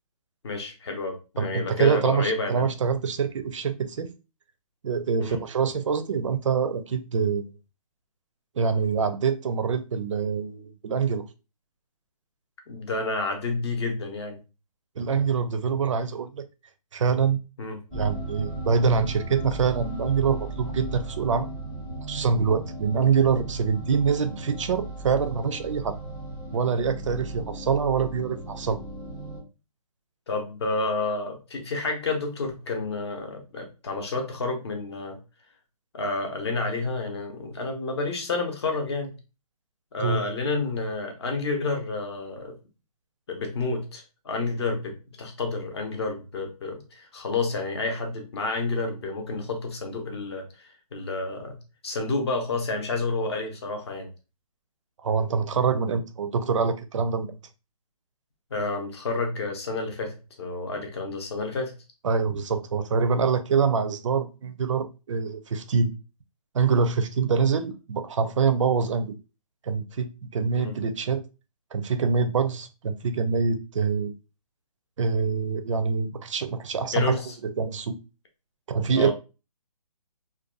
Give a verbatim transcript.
ماشي، حلو أوي، طب يعني أنت لو كده كده طالما ش... قريبة طالما يعني. اشتغلت في شركة في شركة سيف، آه، آه، في إمم. مشروع سيف قصدي، يبقى أنت أكيد آه، يعني عديت ومريت بال بالأنجلر. ده أنا عدّيت بيه جدًا يعني. الأنجلر ديفلوبر عايز أقول لك فعلا، إمم. يعني بعيدا عن شركتنا، فعلا الأنجلر مطلوب جدا في سوق العمل، خصوصا دلوقتي لأن أنجلر سبعتاشر نزل بفيتشر فعلا ملهاش أي حل، ولا رياكت عرف يحصلها ولا بيعرف يحصلها. طب آه، في في حاجة كده الدكتور كان آه، بتاع مشروع التخرُّج من آآ قال لنا عليها، يعني أنا ما بقاليش سَنة متخرّج يعني. آآ قال لنا إن Angular بتموت، Angular بت بتحتضر، Angular ب ب خلاص يعني أي حد معاه Angular ب ممكن نحطّه في صندوق ال ال الصندوق بقى وخلاص، يعني مش عايز أقول هو قال إيه بصراحة يعني. هو أنت متخرج من إمتى؟ هو الدكتور قال لك الكلام ده من إمتى؟ آآ متخرّج السنة اللي فاتت، وقال لي الكلام ده السنة اللي فاتت. أيوه بالظبط، هو تقريبا قال لك كده مع إصدار أنجلر خمستاشر. أنجلر خمستاشر ده نزل ب- حرفيا بوظ أنجلر. كان في كمية إمم. جليتشات، كان في كمية باجز، كان في كمية آه، آه، يعني ما كانتش ما كانتش أحسن حاجة errors. نزلت يعني السوق. كان في آه.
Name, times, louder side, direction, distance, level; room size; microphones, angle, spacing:
voice 1, 0.4-2.7 5.2-5.4 12.7-14.4 17.6-17.8 30.3-35.2 35.9-39.1 39.9-42.6 43.3-51.6 51.8-54.1 58.5-61.7 70.5-70.7 76.9-77.4 78.9-79.1, left 3 dB, 45° left, 0.7 m, -30 dB
voice 2, 1.4-4.1 4.8-7.5 8.6-11.2 15.0-16.4 16.9-17.4 17.9-21.5 22.1-26.0 26.5-28.8 40.0-40.2 55.0-57.4 62.0-65.9 66.5-69.1 69.6-71.2 71.7-74.1 75.0-77.1 77.4-78.0 78.7-79.1, right 5 dB, 55° right, 0.4 m, -25 dB
sound 1, 17.9-29.4, right 2 dB, 5° left, 0.5 m, -36 dB
2.5 x 2.2 x 2.4 m
hypercardioid pair, 160°, 19 cm